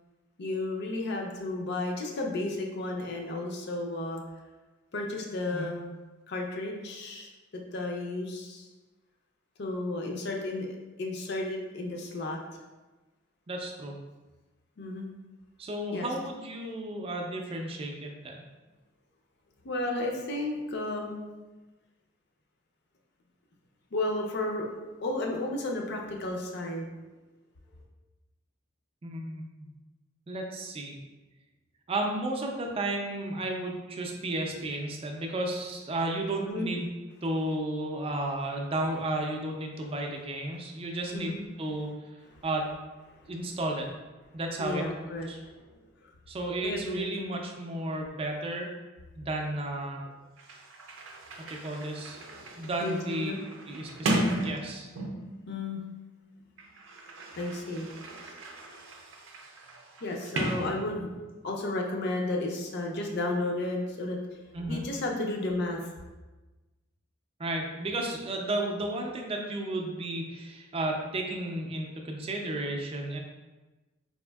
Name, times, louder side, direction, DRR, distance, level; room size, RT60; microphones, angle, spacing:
voice 1, 0.4-4.2 4.9-5.9 6.3-7.3 7.7-8.7 9.6-10.7 11.0-12.4 14.8-15.1 15.9-16.1 19.6-21.3 23.9-26.9 36.5-36.7 41.1-41.4 44.6-45.6 46.0-46.1 46.6-47.1 52.4-53.4 55.5-55.8 57.4-57.9 60.0-61.1 61.4-64.2 64.7-65.8, left 2 dB, 60° left, 1 dB, 0.5 m, -33 dB
voice 2, 13.5-13.9 15.6-18.4 29.0-29.5 30.3-31.0 31.9-36.9 37.2-42.0 42.4-42.8 43.3-43.9 44.3-44.9 45.3-45.4 46.3-48.7 49.2-50.0 51.5-52.2 52.6-53.3 53.7-54.9 64.5-64.8 67.4-73.2, right 1 dB, 30° right, 1 dB, 0.4 m, -33 dB
Sliding door, 50.1-50.2 50.4-55.4 56.3-61.3, right 1 dB, 85° right, 0.5 m, -36 dB
4.1 x 2.5 x 2.3 m, 1.2 s
head